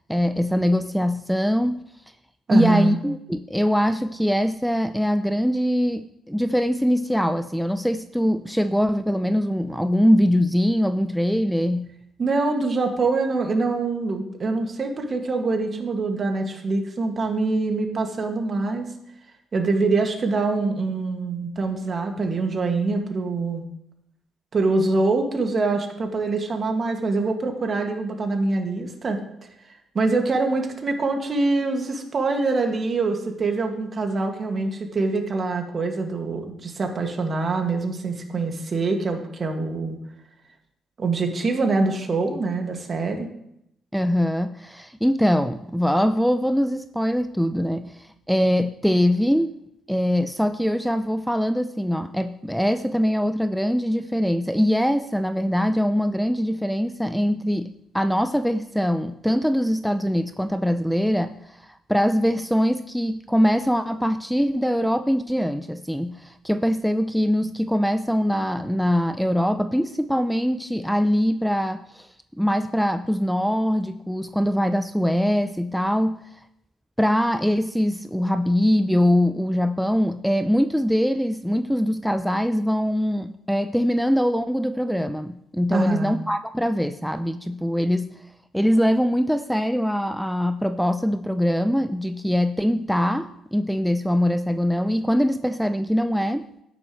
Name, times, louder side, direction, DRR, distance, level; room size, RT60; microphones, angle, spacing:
voice 1, 0.1-1.7 2.5-11.9 43.9-49.5 49.9-57.7 57.9-72.1 72.4-76.2 77.0-88.1 88.5-96.5, equal, ahead, 11 dB, 0.6 m, -22 dB
voice 2, 2.5-3.0 12.2-18.9 19.5-23.7 24.5-29.2 29.9-40.0 41.0-43.3 85.7-86.2, right 3 dB, 45° right, 3 dB, 2.2 m, -24 dB
13.5 x 9.7 x 3.3 m, 0.80 s
hypercardioid pair, 45°, 0 cm